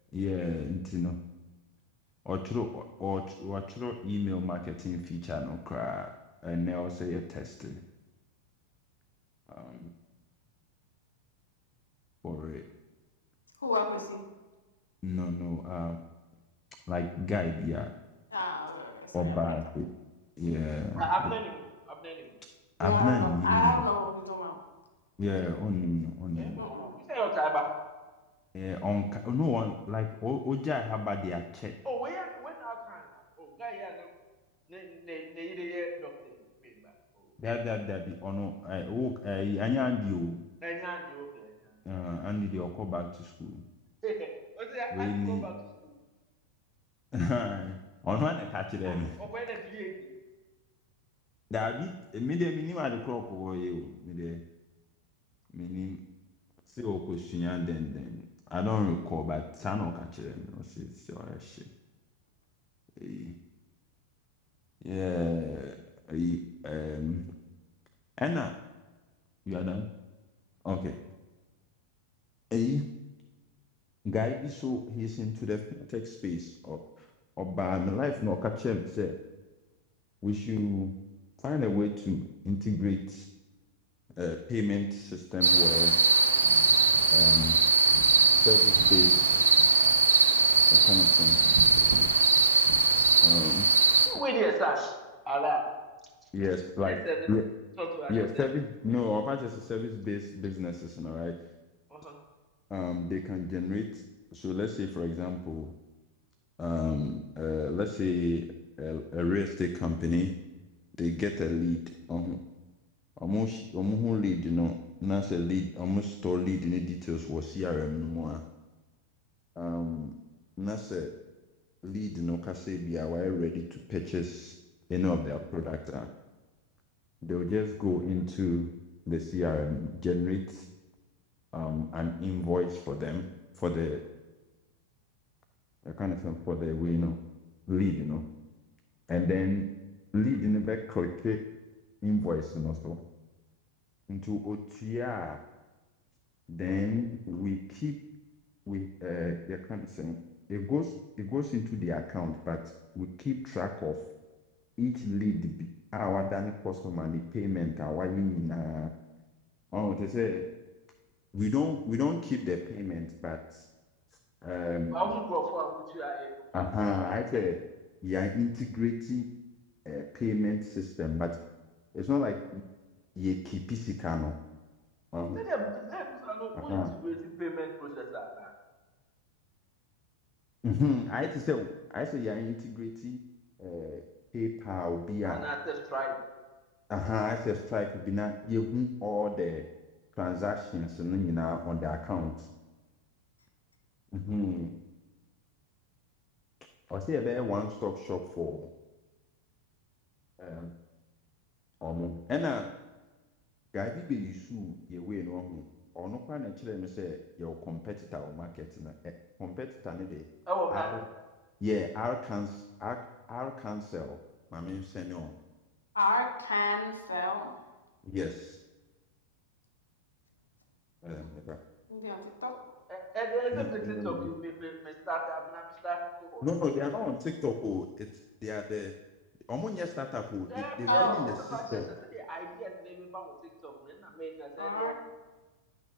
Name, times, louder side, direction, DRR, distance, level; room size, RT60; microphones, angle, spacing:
voice 1, 0.1-1.2 2.3-6.1 6.4-7.8 9.5-9.9 12.2-12.6 15.0-16.0 16.9-17.9 19.1-19.9 20.4-21.0 22.8-23.8 25.2-26.6 28.5-31.7 37.4-40.4 41.9-43.6 44.9-45.4 47.1-47.8 48.0-49.2 51.5-54.4 55.5-56.0 56.7-58.2 58.5-61.6 63.0-63.3 64.8-65.8 66.1-67.2 68.2-68.5 69.5-69.9 70.6-71.0 72.5-72.9 74.0-77.1 77.4-79.2 80.2-80.9 81.4-83.3 84.2-85.9 87.1-87.6 88.3-89.5 90.7-91.4 93.2-93.7 96.3-97.0 97.3-97.4 98.1-101.3 102.7-104.0 104.3-105.7 106.6-108.5 108.8-110.3 111.0-111.8 112.1-112.4 113.2-114.8 115.0-118.4 119.6-120.1 120.6-121.1 121.8-124.6 124.9-126.1 127.2-128.7 129.1-130.7 131.5-133.3 133.6-134.0 135.8-137.2 137.7-138.2 139.1-139.7 140.1-141.4 142.0-143.0 144.1-145.4 146.5-148.0 148.7-150.2 150.5-154.0 154.8-158.9 159.7-160.4 161.3-163.7 164.4-165.0 166.5-167.6 168.0-169.3 169.9-171.4 171.9-172.6 173.2-174.3 175.1-175.4 176.5-176.9 180.6-181.7 181.9-183.2 183.6-184.0 184.3-185.5 186.9-189.7 190.2-192.5 194.1-194.7 196.9-198.7 200.4-200.7 201.8-202.7 203.7-205.7 205.9-209.1 209.4-210.3 210.7-210.8 211.6-213.0 213.3-214.2 214.5-215.3 218.1-218.6 221.0-221.6 223.5-224.3 226.4-228.1 228.4-228.9 229.5-231.9, left 4 dB, 20° left, 7 dB, 0.4 m, -32 dB
voice 2, 13.6-14.2 18.3-19.4 22.8-24.6 26.6-26.9 215.9-217.6 221.9-222.5 230.9-231.4 231.7-231.8 234.6-234.9, left 2 dB, 75° left, 6 dB, 0.6 m, -30 dB
voice 3, 21.0-22.3 26.4-27.8 31.8-34.1 34.7-36.4 36.6-36.9 37.2-37.3 40.6-41.5 44.0-45.5 45.8-45.9 48.8-50.0 94.0-95.0 95.3-95.6 96.8-97.3 97.8-98.5 101.9-102.2 164.9-166.7 175.3-178.5 185.2-186.2 210.5-211.0 222.9-226.4 230.5-231.2 231.5-233.3 233.6-234.9, right 1 dB, 5° right, 0 dB, 1.4 m, -35 dB
sound 1, 85.4-94.1, right 4 dB, 75° right, 0.6 m, -21 dB
10.5 x 6.0 x 2.7 m, 1.2 s
figure-of-eight pair, 90°, 0 cm